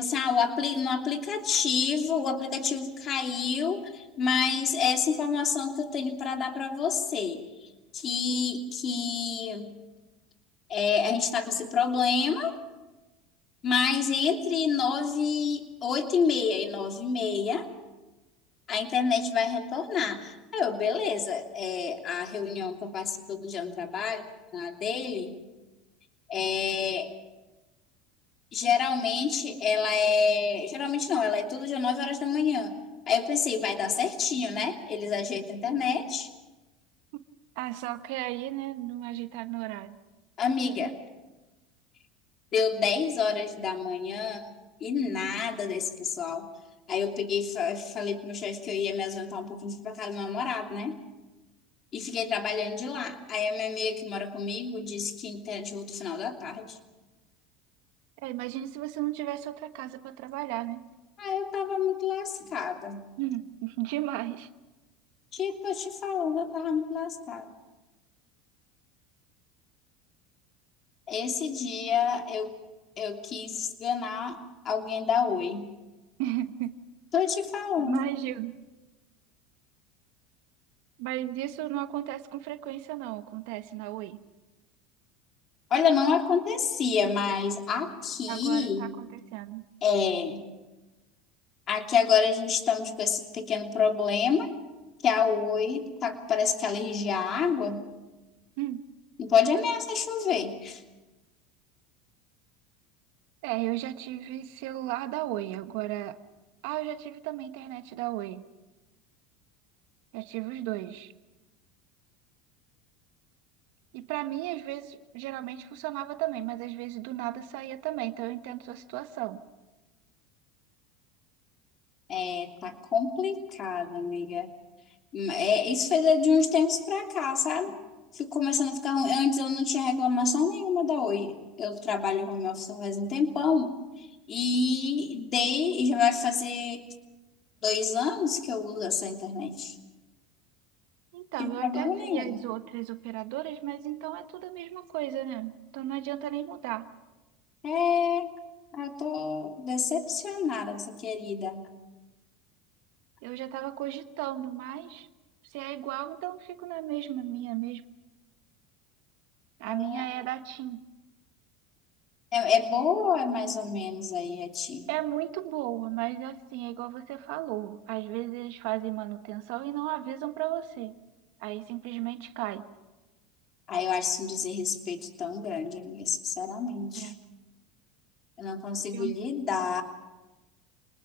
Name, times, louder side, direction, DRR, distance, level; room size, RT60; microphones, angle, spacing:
voice 1, 0.0-7.4 7.9-9.7 10.7-12.6 13.6-17.7 18.7-24.3 24.5-25.3 26.3-27.1 28.5-32.7 33.1-36.3 40.4-40.9 42.5-44.5 44.8-46.5 46.9-51.0 51.9-56.8 61.2-63.0 65.3-67.5 71.1-72.5 73.0-74.4 74.6-75.6 77.1-78.0 85.7-88.9 89.8-90.4 91.7-94.5 95.0-97.8 99.2-100.8 122.1-124.5 125.1-127.7 128.1-131.3 131.6-133.7 134.3-136.8 137.6-139.7 141.4-142.3 147.6-148.3 148.7-151.6 159.7-160.0 162.3-164.9 173.7-177.1 178.4-179.8, left 6 dB, 40° left, 4 dB, 2.9 m, -28 dB
voice 2, 37.6-40.0 58.2-60.9 63.2-64.5 76.2-76.8 77.8-78.6 81.0-84.2 88.3-89.6 98.6-98.9 103.4-106.2 106.6-108.4 110.1-111.1 113.9-119.4 141.1-146.9 153.2-155.1 155.4-157.8 159.6-160.8 164.9-170.9 171.4-172.7 176.9-177.1 178.9-179.1, right 15 dB, 75° right, 10 dB, 1.3 m, -34 dB
28.0 x 20.0 x 6.0 m, 1.1 s
supercardioid pair, 110°, 0 cm